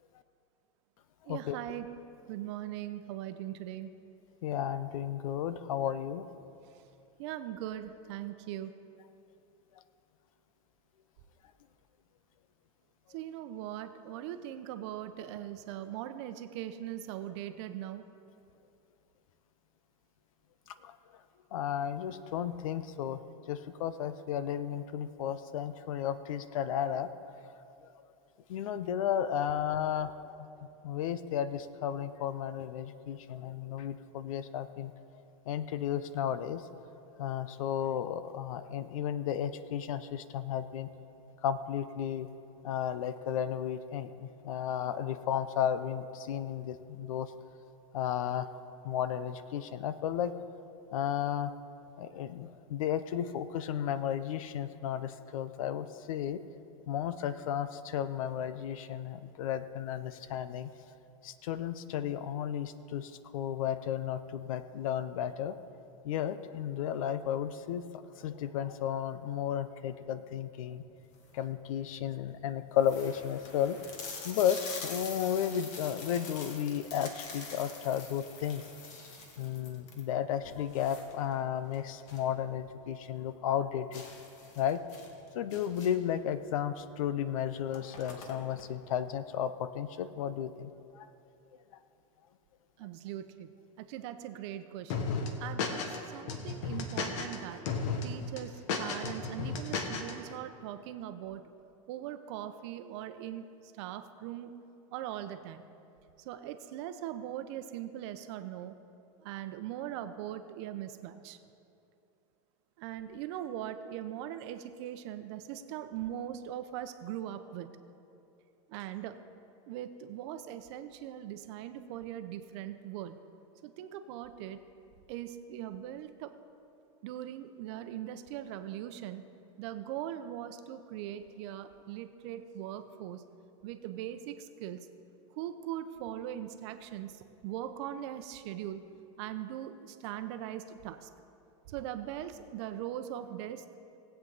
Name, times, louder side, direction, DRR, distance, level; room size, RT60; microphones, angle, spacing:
voice 1, 1.3-1.9 2.3-3.9 6.7-6.8 7.2-8.7 13.1-18.0 92.8-93.5 93.8-95.1 95.4-95.8 96.1-97.6 98.0-101.4 101.9-103.5 103.8-104.5 104.9-105.6 106.2-108.8 109.2-111.4 112.8-117.7 118.7-119.2 119.7-123.2 123.6-124.6 125.1-126.3 127.0-129.2 129.6-133.2 133.6-134.9 135.4-138.8 139.2-141.1 141.7-143.6, right 11 dB, 55° right, 9 dB, 0.8 m, -40 dB
voice 2, 4.4-6.3 20.8-20.9 21.5-23.2 23.5-27.1 27.8-27.9 28.5-30.5 30.8-34.9 35.5-36.6 37.2-40.9 41.4-42.3 42.6-47.3 47.9-48.5 48.8-50.3 50.9-51.5 52.0-56.4 56.9-60.7 61.2-65.6 66.0-67.8 68.2-70.8 71.3-73.8 74.2-78.6 79.4-84.0 84.6-84.8 85.3-91.1, left 9 dB, 75° left, 13 dB, 0.7 m, -33 dB
sound 1, 70.9-71.4 72.1-72.2 72.4-72.5 72.8-82.3 82.7-82.8 83.2-83.3 83.9-86.1 87.1-87.2 87.5-88.6, left 4 dB, 45° left, 1.7 m, -45 dB
sound 2, 94.9-96.0 96.3-97.4 97.7-98.0 98.4-100.1, left 5 dB, 60° left, 1.4 m, -33 dB
19.0 x 8.1 x 4.0 m, 2.7 s
supercardioid pair, 140°, 17 cm